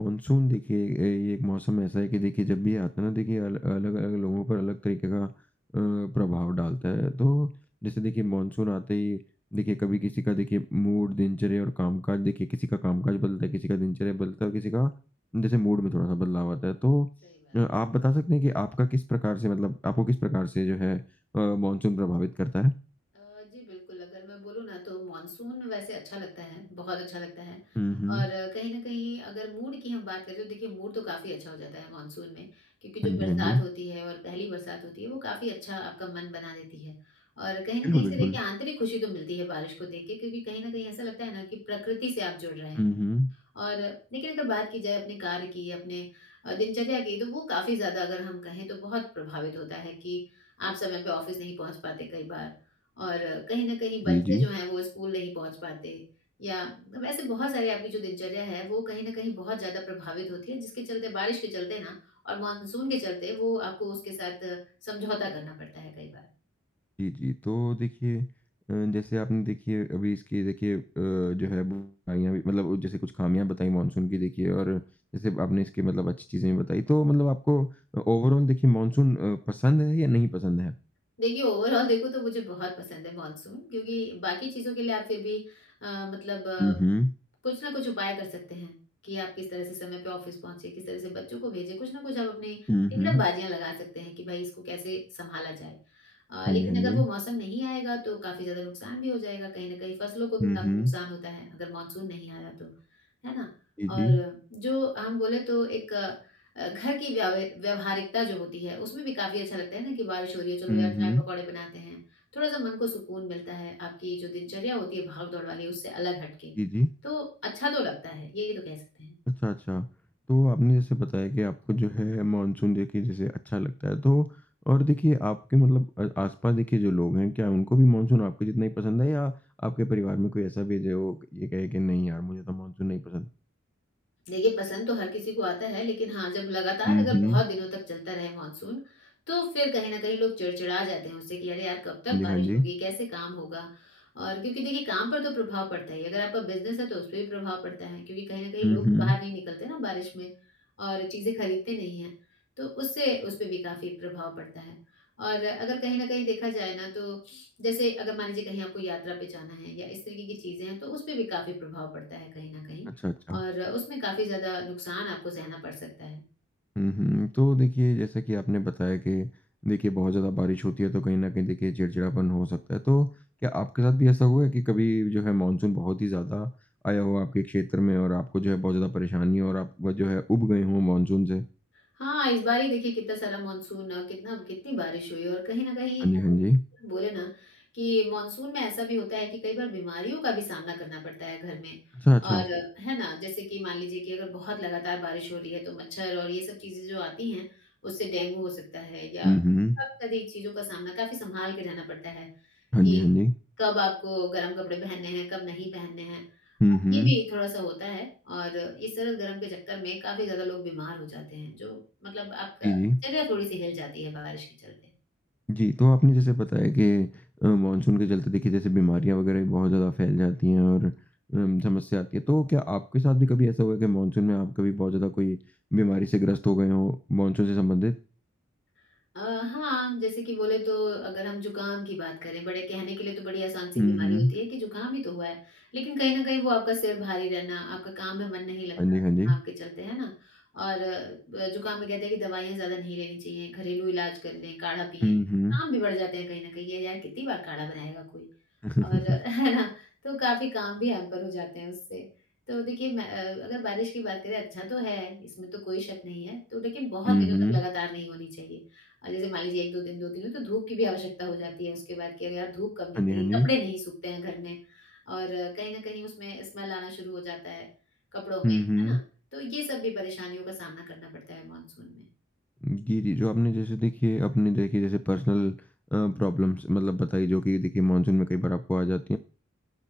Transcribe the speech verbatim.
Monsoon देखिए अ, ये एक मौसम ऐसा है कि देखिए जब भी ये आता है ना देखिए अल अलग-अलग लोगों पर अलग तरीके का अ, प्रभाव डालता है। तो जैसे देखिए मानसून आते ही देखिए कभी किसी का देखिए मूड, दिनचर्या और कामकाज देखिए किसी का कामकाज बदलता है, किसी का दिनचर्या बदलता है और किसी का जैसे मूड में थोड़ा-सा बदलाव आता है। तो सही अ, बात। आप बता सकते हैं कि आपका किस प्रकार से मतलब आपको किस प्रकार से जो है अ, मानसून प्रभावित करता है? अ, जी बिल्कुल, अगर मैं बोलूँ ना तो मानसून वैसे अच्छा लगता है, बहुत अच्छा लगता है। हुँ, हुँ। और अ, कहीं न कहीं अगर मूड की हम बात करें तो देखिए मूड तो काफ़ी अच्छा हो जाता है मानसून में, क्योंकि हाँ जो जी, हाँ जी। बरसात होती है और पहली बरसात होती है वो काफ़ी अच्छा आपका मन बना देती है। और कहीं न बिल्कुल, कहीं से बिल्कुल। देखिए आंतरिक खुशी तो मिलती है बारिश को देख के, क्योंकि कहीं न कहीं ऐसा लगता है ना कि प्रकृति से आप जुड़ रहे हैं। हुँ, हुँ। और लेकिन अगर बात की जाए अपने कार्य की, अपने अ, दिनचर्या की, तो वो काफ़ी ज़्यादा अगर हम कहें तो बहुत प्रभावित होता है कि आप समय पे ऑफ़िस नहीं पहुँच पाते कई बार, और कहीं न कहीं जी, बच्चे जी। जो हैं वो स्कूल नहीं पहुँच पाते, या वैसे बहुत सारी आपकी जो दिनचर्या है वो कहीं न कहीं बहुत ज़्यादा प्रभावित होती है, जिसके चलते बारिश के चलते ना और मानसून के चलते वो आपको उसके साथ समझौता करना पड़ता है कई बार। जी, जी। तो देखिए अ, जैसे आपने देखिए अभी इसकी देखिए अ, जो है बुराइयाँ भी मतलब जैसे कुछ खामियाँ बताई मानसून की देखिए और जैसे आपने इसकी मतलब अच्छी चीज़ें भी बताई। तो मतलब आपको अ, ओवरऑल देखिए मानसून अ, पसंद है या नहीं पसंद है? देखिए, ओवरऑल देखूँ तो मुझे बहुत पसंद है मानसून, क्योंकि बाकी चीज़ों के लिए आप फिर भी अ, मतलब हुँ, हुँ। कुछ ना कुछ उपाय कर सकते हैं कि आप किस तरह से समय पे ऑफिस पहुँचे, किस तरह से बच्चों को भेजें, कुछ ना कुछ आप अपनी हुँ, हुँ। टिप्पण-बाजियाँ लगा सकते हैं कि भाई इसको कैसे सँभाला जाए। अ, हाँ जी, हाँ लेकिन अगर जी। वो मौसम नहीं आएगा तो काफ़ी ज़्यादा नुकसान भी हो जाएगा, कहीं न कहीं फसलों को भी हुँ, काफ़ी हुँ। नुकसान होता है अगर मानसून नहीं आया तो, है ना? जी, जी। और जो हम बोले तो एक अ, घर की व्याव व्यावहारिकता जो होती है उसमें भी काफ़ी अच्छा लगता है ना कि बारिश हो रही है, चलो यार हुँ, हुँ। चाय-पकौड़े बनाते हैं, थोड़ा-सा मन को सुकून मिलता है, आपकी जो दिनचर्या होती है भाग-दौड़ वाली उससे अलग हट के। जी, जी। तो अच्छा तो लगता है, ये तो कह सकते हैं। अच्छा, अच्छा। तो आपने जैसे बताया कि आपको जो है मानसून देखिए जैसे अच्छा लगता है तो और देखिए आपके मतलब अ, आस-पास देखिए जो लोग हैं, क्या उनको भी मानसून आपके जितना ही पसंद है या आपके परिवार में कोई ऐसा भी है जो ये कहे कि नहीं यार मुझे तो मानसून नहीं पसंद? देखिए, पसंद तो हर किसी को आता है, लेकिन हाँ, जब लगातार हुँ, अगर हुँ। बहुत दिनों तक चलता रहे मानसून, तो फिर कहीं न कहीं लोग चिड़चिड़ा जाते हैं उससे कि अरे यार, कब तक हाँ जी, हाँ बारिश जी। होगी, कैसे काम होगा? और क्योंकि देखिए काम पर तो प्रभाव पड़ता ही है, अगर आपका बिज़नेस है तो उसपे भी प्रभाव पड़ता है, क्योंकि कहीं न कहीं हुँ, लोग तो हुँ। बाहर नहीं निकलते ना बारिश में और चीज़ें खरीदते नहीं हैं, तो उससे उसपे भी काफ़ी प्रभाव पड़ता है। और अगर कहीं न कहीं देखा जाए ना तो जैसे अगर मान लीजिए कहीं आपको यात्रा पे जाना है या इस तरीके की चीज़ें हैं, तो उसपे भी काफ़ी प्रभाव पड़ता है कहीं न कहीं। अच्छा, अच्छा। और उसमें काफ़ी ज़्यादा नुकसान आपको सहना पड़ सकता है। हुँ, हुँ। तो देखिए जैसा कि आपने बताया कि देखिए बहुत ज़्यादा बारिश होती है तो कहीं न कहीं देखिए चिड़चिड़ापन हो सकता है। तो क्या आपके साथ भी ऐसा हुआ है कि कभी जो है मानसून बहुत ही ज़्यादा आया हो आपके क्षेत्र में और आपको जो है बहुत ज़्यादा परेशानी हो और आप वो जो है ऊब गए हों मानसून से? हाँ, इस बार ही देखिए कितना सारा मानसून अ, कितना कितनी बारिश हुई, और कहीं न कहीं हाँ जी, हाँ जी। अगर बोले ना कि मानसून में ऐसा भी होता है कि कई बार बीमारियों का भी सामना करना पड़ता है घर में। अच्छा, अच्छा। और है ना? जैसे कि मान लीजिए कि अगर बहुत लगातार बारिश हो रही है तो मच्छर और ये सब चीज़ें जो आती हैं, उससे डेंगू हो सकता है, या हुँ, हुँ। काफ़ी सारी चीज़ों का सामना काफ़ी सँभाल के रहना पड़ता है हाँ जी, कि हाँ जी। कब आपको गर्म कपड़े पहनने हैं, कब नहीं पहनने हैं। हुँ, ये हुँ। भी थोड़ा-सा होता है, और इस सर्द गरम के चक्कर में काफ़ी ज़्यादा लोग बीमार हो जाते हैं, जो मतलब आपका जी, जी। दिनचर्या थोड़ी-सी हिल जाती है बारिश के चलते। जी, तो आपने जैसे बताया कि अ, मानसून के चलते देखिए जैसे बीमारियाँ वगैरह भी बहुत ज़्यादा फैल जाती हैं और अम, समस्या आती है। तो क्या आपके साथ भी कभी ऐसा हुआ है कि मानसून में आप कभी बहुत ज़्यादा कोई बीमारी से ग्रस्त हो गए हों, मानसून से संबंधित? अ, हाँ, जैसे कि बोले तो अगर हम जुकाम की बात करें, बड़े कहने के लिए तो बड़ी आसान-सी हुँ, बीमारी हुँ। होती है कि जुकाम ही तो हुआ है। लेकिन कहीं न कहीं वो आपका सिर भारी रहना, आपका काम में मन नहीं हाँ लगना जी, हाँ जी। जुकाम के चलते, है ना? और अ, जुकाम में कहते हैं कि दवाइयाँ ज़्यादा नहीं लेनी चाहिए, घरेलू इलाज कर लें, काढ़ा पिएँ। हुँ, हुँ। काम भी बढ़ जाते हैं कहीं न कहीं, ये यार कितनी बार काढ़ा बनाएगा कोई? और है ना? तो काफ़ी काम भी हैम्पर हो जाते हैं उससे। तो देखिए मैं अ, अगर बारिश की बात करें, अच्छा तो है, इसमें तो कोई शक नहीं है, तो लेकिन बहुत हुँ, दिनों तक हुँ। लगातार नहीं होनी चाहिए। अ, जैसे मान लीजिए एक दो दिन, दो दिन हुए तो धूप की भी आवश्यकता हो जाती है उसके बाद कि अरे यार धूप कब हाँ जी, हाँ निकलेगी, जी। कपड़े नहीं सूखते हैं घर में, और अ, कहीं न कहीं उसमें स्मेल आना शुरू हो जाता है कपड़ों में, हुँ, है हुँ। ना? तो ये सब भी परेशानियों का सामना करना पड़ता है मानसून में। जी, जी। जो आपने जैसे देखिए अपने देखिए जैसे पर्सनल अ, प्रॉब्लम्स मतलब बताई जो कि देखिए मानसून में कई बार आपको आ जाती हैं।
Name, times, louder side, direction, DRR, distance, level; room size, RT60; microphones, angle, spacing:
voice 1, 0.0-5.3 5.7-7.5 7.8-9.2 9.5-14.9 15.3-17.1 17.5-21.0 21.3-22.7 27.8-28.3 33.0-33.6 37.8-38.4 42.8-43.3 54.1-54.5 67.0-68.3 68.7-74.8 75.1-77.7 77.9-80.7 86.6-87.1 92.7-93.2 96.5-97.1 100.4-100.9 103.8-104.2 110.7-111.2 116.6-116.9 119.3-119.9 120.3-124.3 124.7-129.3 129.6-133.2 136.9-137.4 142.1-142.7 148.6-149.2 162.9-163.4 166.8-169.3 169.6-173.1 173.4-176.5 176.8-181.5 186.0-186.6 192.0-192.4 199.2-199.8 202.7-203.3 206.6-207.1 212.6-213.0 215.5-217.1 217.4-220.9 221.3-225.4 225.7-228.0 233.8-234.3 238.8-239.4 245.0-245.6 248.6-249.2 257.1-257.6 263.0-263.5 268.4-269.0 272.6-275.6 275.9-279.2, left 1 dB, 10° left, 11 dB, 0.4 m, -25 dB
voice 2, 23.2-27.6 28.1-32.5 32.8-36.9 37.4-42.8 43.5-50.2 50.6-52.5 53.0-56.0 56.4-61.9 62.2-64.6 64.8-66.2 81.2-86.8 87.4-88.7 89.0-92.6 92.9-102.7 103.2-103.5 103.9-106.1 106.5-112.0 112.3-116.5 117.0-117.2 117.5-119.1 134.3-150.3 150.8-152.1 152.6-154.8 155.2-162.9 163.3-166.2 182.0-186.4 186.8-191.8 192.2-197.4 197.8-199.3 199.8-202.3 202.8-203.0 203.6-206.2 206.9-212.8 213.0-214.7 229.1-239.0 239.2-245.1 245.5-248.3 248.8-252.1 252.5-267.7 268.1-269.0 269.3-272.0, left 2 dB, 65° left, 0 dB, 5.5 m, -32 dB
11.5 x 6.7 x 5.3 m, 0.36 s
head